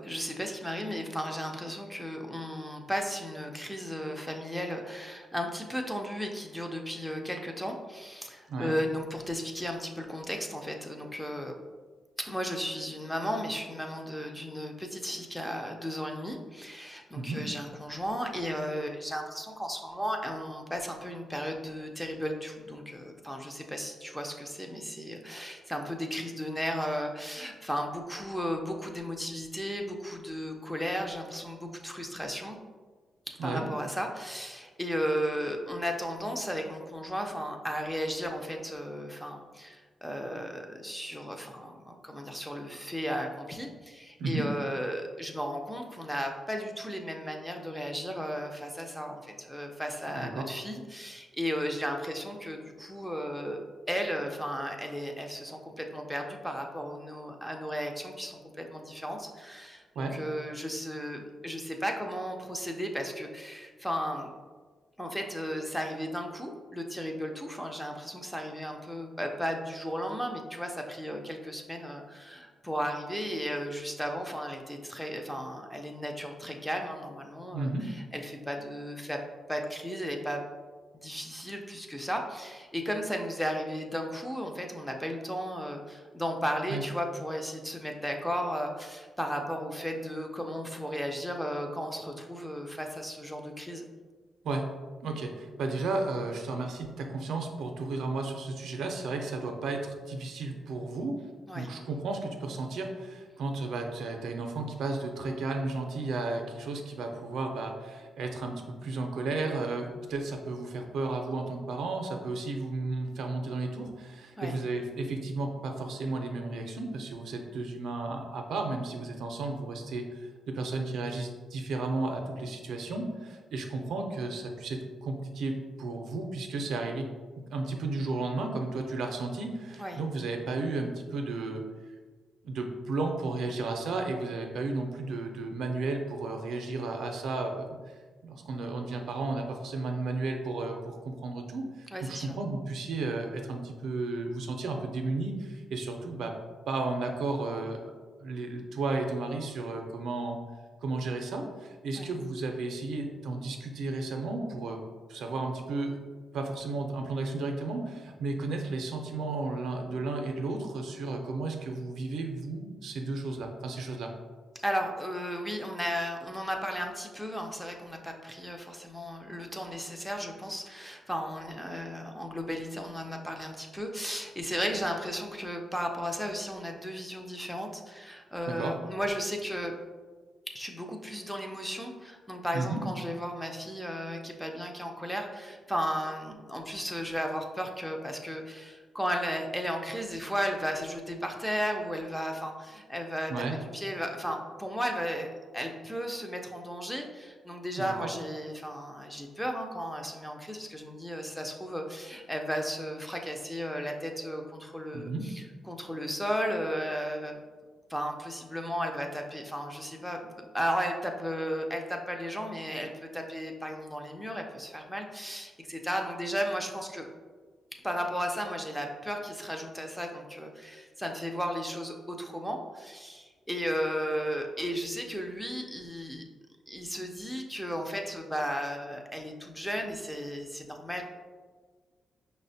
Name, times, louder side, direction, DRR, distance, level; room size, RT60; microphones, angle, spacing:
voice 1, 0.0-11.6 12.2-32.6 33.3-53.6 53.9-64.3 65.0-77.7 78.1-79.2 79.5-80.4 80.9-93.8 101.5-101.7 114.4-114.5 129.8-130.0 141.9-142.4 152.0-152.1 164.6-179.7 180.5-207.4 207.9-217.1 217.8-226.2 226.7-231.0, equal, 5° left, 3 dB, 0.4 m, -35 dB
voice 2, 50.1-50.5 60.0-60.2 77.5-77.9 86.7-86.8 94.4-94.7 95.0-101.2 101.5-127.1 127.5-131.6 132.4-137.8 138.2-146.3 146.7-147.9 148.2-150.4 150.8-154.8 155.1-156.0 156.3-164.1 178.5-178.7 182.5-182.8 193.3-193.6 197.8-198.1 204.9-205.3, right 3 dB, 85° right, 4 dB, 0.4 m, -33 dB
5.4 x 2.0 x 2.6 m, 1.4 s
cardioid pair, 130°, 0 cm